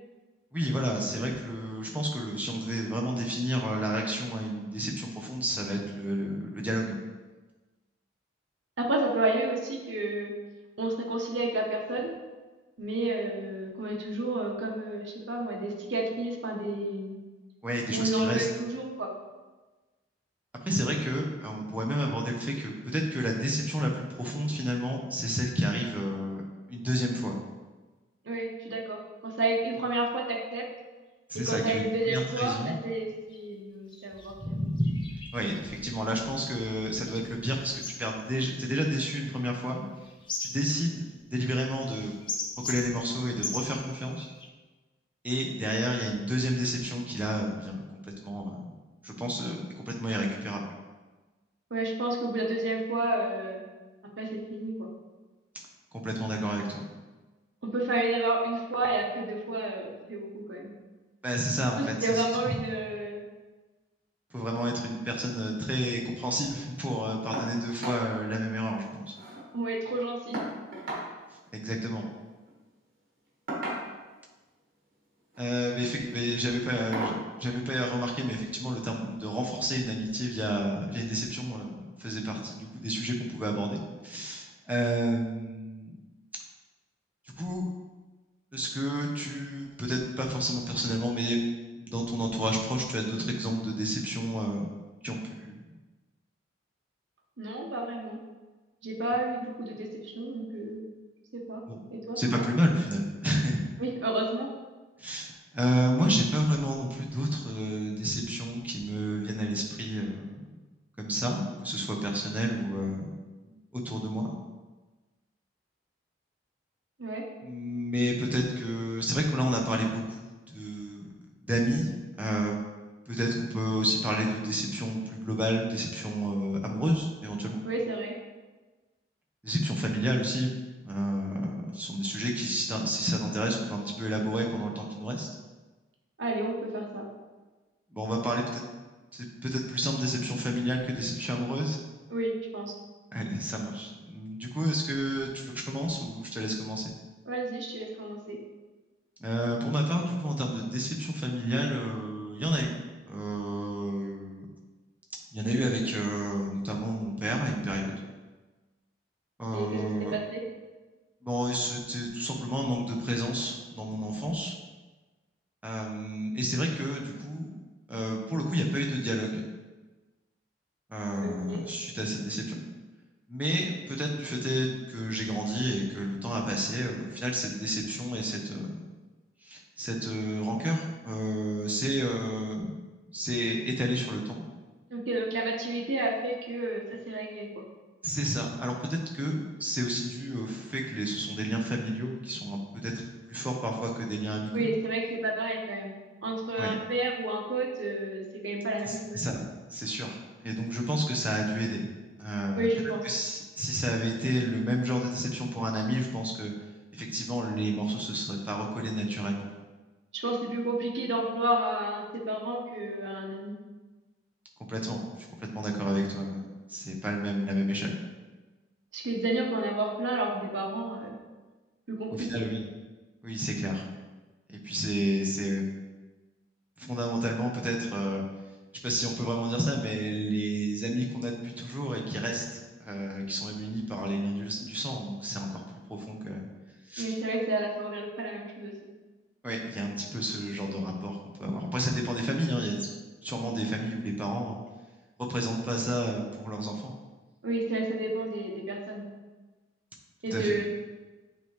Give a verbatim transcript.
Oui, voilà, c'est vrai que le je pense que le si on devait vraiment définir, heu, la réaction à une déception profonde, ça va être le le le dialogue. Après ça peut arriver aussi qu'on se réconcilie avec la personne, mais heu, qu'on ait toujours, heu, comme, heu, je sais pas moi, des cicatrices, enfin des Ouais, des qu'on choses qui l'en veuille restent. toujours, quoi. Après, c'est vrai que, heu, on pourrait même aborder le fait que peut-être que la déception la plus profonde finalement, c'est celle qui arrive, heu, une deuxième fois. Oui, je suis d'accord. Quand ça arrive une première fois, tu acceptes et C'est quand ça, ça qu'il y a eu arrive une une première deuxième fois, là trahison. c'est c'est le c'est encore pire. Ouais, effectivement, là, je pense que ça doit être le pire parce que tu perds déj tu es déjà déçu une première fois. Tu décides délibérément de recoller les morceaux et de refaire confiance et derrière, il y a une deuxième déception qui là, heu, vient complètement, heu, je pense, heu, est complètement irrécupérable. Ouais, je pense qu'au bout de la deuxième fois, heu, après c'est fini, quoi. Complètement d'accord avec toi. On peut faire une erreur une fois et après deux fois, heu, ça fait beaucoup quand même. Bah, c'est ça en Surtout si fait, c'est c'est vraiment une, heu faut vraiment être une personne, heu, très compréhensive pour, heu, pardonner deux fois, heu, la même erreur, je pense. ouais, trop gentil. Exactement. Heu, beh, effec beh, j'avais pas j j'avais pas remarqué, mais effectivement, le terme de renforcer une amitié via via une déception, heu, faisait partie du coup des sujets qu'on pouvait aborder. Hem, du coup, est-ce que tu peut-être pas forcément personnellement, mais dans ton entourage proche, tu as d'autres exemples de déceptions, heu, qui ont pu Non, pas vraiment. J'ai pas eu beaucoup de déceptions donc heu, je sais pas. bon, Et toi, c'est tu en pas as? plus mal au final. Oui, heureusement. Heu, moi, j'ai pas vraiment non plus d'autres, heu, déceptions qui me viennent à l'esprit, heu, comme ça, que ce soit personnel ou, heu, autour de moi. Ouais. Mais peut-être que c'est vrai que là, on a parlé beaucoup de d'amis, heu, peut-être qu'on peut aussi parler de déceptions plus globales, déceptions, heu, amoureuses éventuellement, Oui, c'est vrai. déceptions familiales aussi, heu, ce sont des sujets qui si t'in si ça t'intéresse, on peut un petit peu élaborer pendant le temps qui nous reste. Allez, on peut faire ça. Bon, on va parler peut-être c'est peut-être plus simple déception familiale que déception amoureuse? Oui, je pense. Allez, ça marche. Mmh, du coup, est-ce que tu veux que je commence ou je te laisse commencer? Vas-y, je te laisse commencer. Heu, pour ma part, du coup, en termes de déception familiale, heu, il y en a eu. Heu, il y en a eu avec, heu, notamment mon père à une période. Et qu'est-ce qui s'est Heu, passé? bon, et c'était tout simplement un manque de présence dans mon enfance. Hem et c'est vrai que du coup, heu, pour le coup, il y a pas eu de dialogue, heu, OK. suite à cette déception. Mais peut-être du fait est que j'ai grandi et que le temps a passé, heu, au final, cette déception et cette, heu Cette, heu, rancœur, heu, s'est, heu, s'est étalée sur le temps. OK, donc la maturité a fait que, heu, ça s'est réglé, quoi. C'est ça. Alors peut-être que c'est aussi dû au fait que les ce sont des liens familiaux qui sont un peut-être plus forts parfois que des liens amicaux. Oui, c'est vrai que c'est pas pareil quand même. Entre Oui, un père ou un pote, heu, c'est quand même pas la même c'est chose. ça, c'est sûr et donc je pense que ça a dû aider. Heu, Oui, je peut-être que pense. si si ça avait été le même genre de déception pour un ami, je pense qu'effectivement les morceaux se seraient pas recollés naturellement. Je pense que c'est plus compliqué d'en vouloir à un de tes parents qu'à un ami. Complètement, je suis complètement d'accord avec toi, ouais. C'est pas le même la même échelle. Parce que des amis, on peut en avoir plein alors que des parents, heu, plus Au final, compliqué. oui. Oui, c'est clair. Et puis c'est c'est fondamentalement peut-être, heu, je sais pas si on peut vraiment dire ça, mais les amis qu'on a depuis toujours et qui restent, heu, qui sont même unis par les liens du du sang, donc c'est encore plus profond que Oui, c'est vrai que ça ça revient à peu près à la même chose aussi. ouais, il y a un petit peu ce genre de rapport qu'on peut avoir. Après ça dépend des familles, hein, il y a sûrement des familles où les parents, heu, représentent pas ça, heu, pour leurs enfants. Oui, c'est vrai que ça dépend des des personnes et Tout à fait. de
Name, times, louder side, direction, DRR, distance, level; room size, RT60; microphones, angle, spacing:
voice 1, 0.5-7.0 17.6-18.5 20.6-27.4 31.3-32.7 34.4-35.1 35.3-39.8 40.4-42.2 42.6-44.3 45.2-47.8 48.2-48.8 49.0-50.7 55.9-56.8 61.2-62.6 64.3-69.2 71.5-72.1 75.4-85.9 87.4-87.7 88.5-91.4 91.7-94.7 95.0-95.7 101.7-101.8 102.2-103.6 105.0-110.6 111.0-113.1 113.4-114.3 117.4-121.2 121.4-122.6 123.1-127.6 129.4-130.5 130.8-135.3 137.9-138.6 139.1-141.8 143.1-146.9 149.2-154.5 155.3-158.0 159.4-160.2 161.2-164.6 165.6-167.5 167.9-169.4 170.9-172.6 173.3-178.8 179.4-182.7 183.0-184.4 188.0-194.7 196.6-196.7 198.9-199.4 199.7-201.9 202.2-206.5 206.9-209.5 214.7-216.4 216.7-218.0 222.1-222.7 223.2-223.9 224.5-225.7 226.8-228.3 228.8-236.5 236.9-237.2 239.4-242.9 243.2-244.6 245.2-246.9 250.3-250.6, equal, 10° right, -1 dB, 0.8 m, -31 dB
voice 2, 8.8-10.3 10.8-12.1 12.8-17.2 17.9-19.1 28.2-30.7 31.3-34.3 51.7-53.6 54.2-54.9 57.6-60.7 61.8-63.3 69.5-70.4 97.4-98.2 98.8-100.8 101.3-101.6 101.9-102.4 103.8-104.5 117.0-117.2 127.6-128.1 136.2-137.1 142.1-142.7 147.3-148.4 159.5-159.8 160.1-160.4 171.2-171.6 184.9-187.5 194.5-195.9 196.2-199.2 202.5-203.0 210.1-213.5 218.9-221.1 221.9-222.4 237.0-238.7 247.4-249.0 250.2-250.7, right 2 dB, 75° right, 1 dB, 1.0 m, -31 dB
sound 1, 32.4-32.5 32.7-32.8 33.3-33.4 33.9-44.5, left 3 dB, 25° left, 0.6 m, -40 dB
sound 2, 67.3-67.5 67.8-68.0 68.4-68.5 68.8-69.5 70.3-71.1 72.3-72.5 73.5-74.1 75.2-75.5 76.0-76.1 76.9-77.2 78.5-78.6 79.1-79.2, right 1 dB, 50° right, 1.7 m, -35 dB
8.8 x 3.5 x 3.2 m, 1.2 s
head